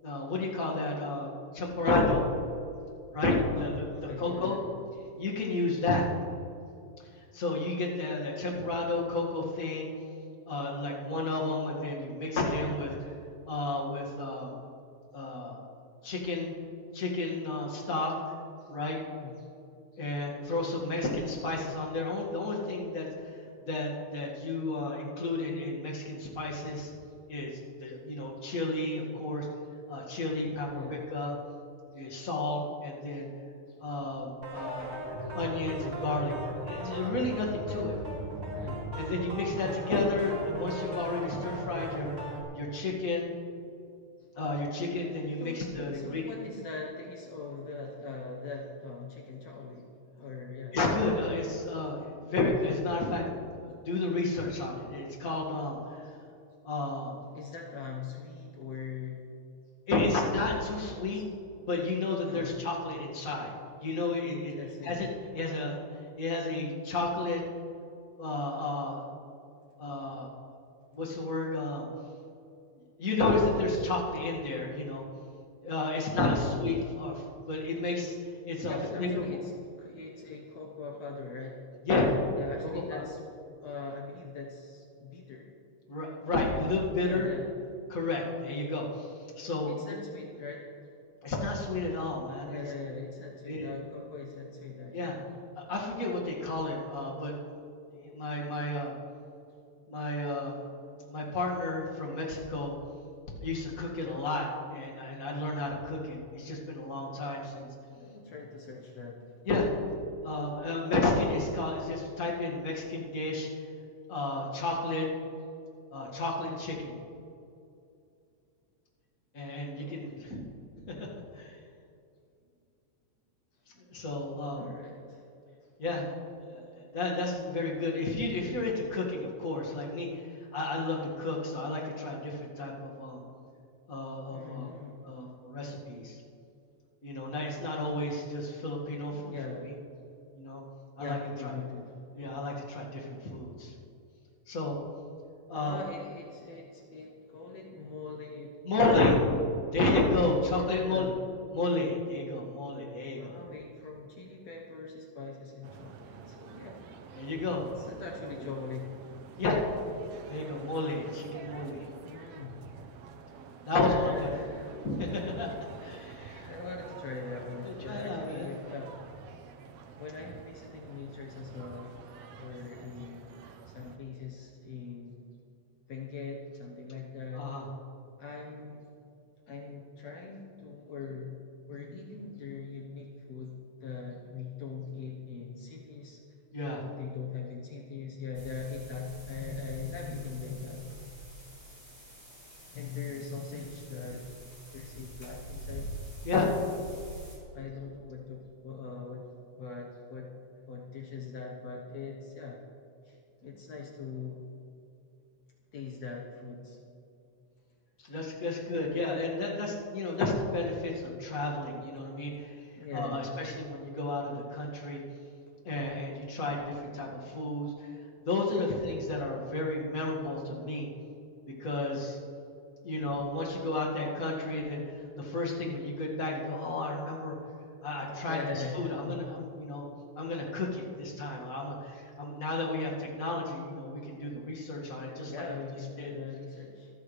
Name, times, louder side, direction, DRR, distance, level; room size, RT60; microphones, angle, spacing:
voice 1, 0.0-2.3 3.1-3.9 4.2-4.6 5.2-6.1 7.2-9.9 10.5-13.1 13.5-14.6 15.1-15.6 16.0-16.5 16.9-18.3 18.7-19.0 20.0-26.9 27.3-29.5 29.9-31.4 31.8-33.3 33.8-34.9 35.3-38.0 39.0-42.1 42.5-43.3 44.4-46.3 50.7-53.3 53.6-56.1 56.6-57.2 59.9-61.2 61.7-63.5 63.8-64.5 64.8-65.1 65.3-65.8 66.2-67.4 68.2-69.1 69.8-70.3 70.9-71.9 73.0-75.1 75.6-78.1 78.4-79.4 81.9-82.1 82.6-83.0 85.9-87.3 87.9-90.0 91.2-92.6 93.5-93.7 94.9-95.2 95.6-97.3 97.9-99.0 99.9-100.6 101.1-102.7 103.4-107.7 109.5-109.7 110.2-113.5 114.1-115.1 115.9-117.0 119.3-120.5 121.3-121.5 123.9-124.7 125.8-126.1 126.4-133.2 133.9-134.7 135.0-136.2 137.0-139.3 139.6-139.7 140.3-140.6 141.0-141.2 141.4-141.5 142.1-143.7 144.5-144.8 145.5-145.8 148.6-149.2 149.7-151.1 151.5-153.4 157.1-157.7 158.2-158.4 159.4-159.6 160.3-161.8 163.7-164.3 164.8-165.5 165.8-166.5 167.6-168.5 177.3-177.7 186.5-186.8 196.2-196.5 208.0-212.6 212.9-215.0 215.6-217.9 218.2-220.9 221.6-222.2 222.8-227.4 227.8-229.9 230.2-235.5 236.0-236.2, left 2 dB, 30° left, -2 dB, 2.1 m, -32 dB
voice 2, 3.5-4.8 18.6-18.7 19.0-19.5 19.9-20.0 27.9-28.0 30.7-31.0 31.9-32.0 33.7-33.8 34.6-34.7 35.2-35.3 37.7-37.8 38.5-38.9 44.2-44.3 45.4-49.9 50.2-50.8 56.0-56.1 57.3-59.2 59.9-60.4 61.1-61.2 62.2-62.5 64.5-65.0 76.3-76.5 78.7-79.5 79.8-81.6 82.4-83.2 83.6-85.5 87.0-87.5 89.7-90.6 92.4-95.3 108.0-109.4 119.8-120.3 124.4-125.2 125.6-125.7 134.3-135.0 139.3-139.8 141.0-142.0 145.5-148.5 148.8-149.3 150.3-151.2 153.1-156.8 157.6-158.9 162.0-162.6 163.8-164.8 165.8-169.0 170.0-172.0 172.4-173.4 173.6-175.3 175.9-177.5 178.2-178.9 179.5-181.3 181.7-183.6 183.8-186.2 186.8-191.1 192.7-194.3 194.7-195.9 197.5-199.3 199.6-200.3 200.7-202.6 203.1-204.5 205.7-206.8 212.0-212.1 212.8-213.4 218.7-218.8 228.3-229.0 235.3-236.9, left 5 dB, 70° left, 0 dB, 2.2 m, -41 dB
sound 1, 34.4-42.4, right 1 dB, 30° right, 3.5 m, -37 dB
sound 2, 155.6-174.0, right 6 dB, 70° right, 1.7 m, -49 dB
sound 3, 188.3-197.4, equal, 10° left, 3.6 m, -45 dB
26.0 x 9.5 x 3.3 m, 2.5 s
omnidirectional pair, 3.3 m